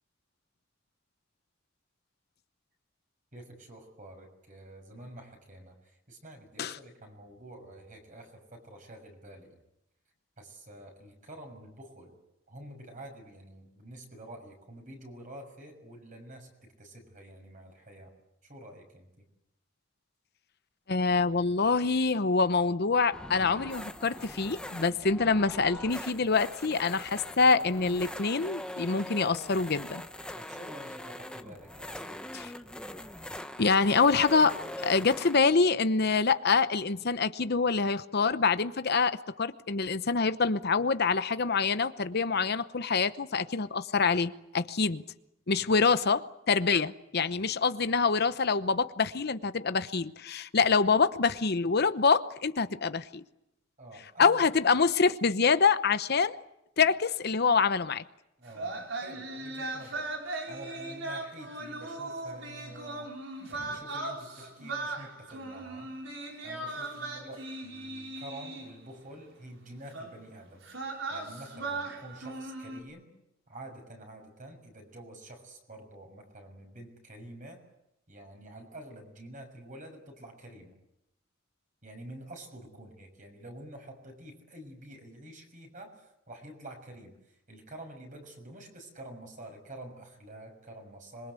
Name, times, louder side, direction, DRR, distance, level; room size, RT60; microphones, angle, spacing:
voice 1, 3.3-9.6 10.4-12.1 12.5-18.1 18.5-19.1 30.4-32.6 45.7-45.8 53.8-54.4 58.4-60.1 60.5-63.1 63.5-65.9 66.4-70.6 71.1-73.1 73.5-77.6 78.1-80.8 81.8-87.1 87.5-91.3, right 1 dB, 45° right, 4 dB, 6.6 m, -48 dB
voice 2, 20.9-30.0 32.3-32.5 33.6-45.0 45.5-46.2 46.5-53.2 54.2-56.4 56.8-58.0, left 4 dB, 55° left, 12 dB, 0.9 m, -26 dB
sound 1, 23.1-35.4, left 1 dB, 5° left, 1.1 m, -42 dB
sound 2, 58.5-68.9 69.9-70.1 70.6-72.8, right 2 dB, 80° right, 4.9 m, -38 dB
26.0 x 23.0 x 8.3 m, 0.85 s
head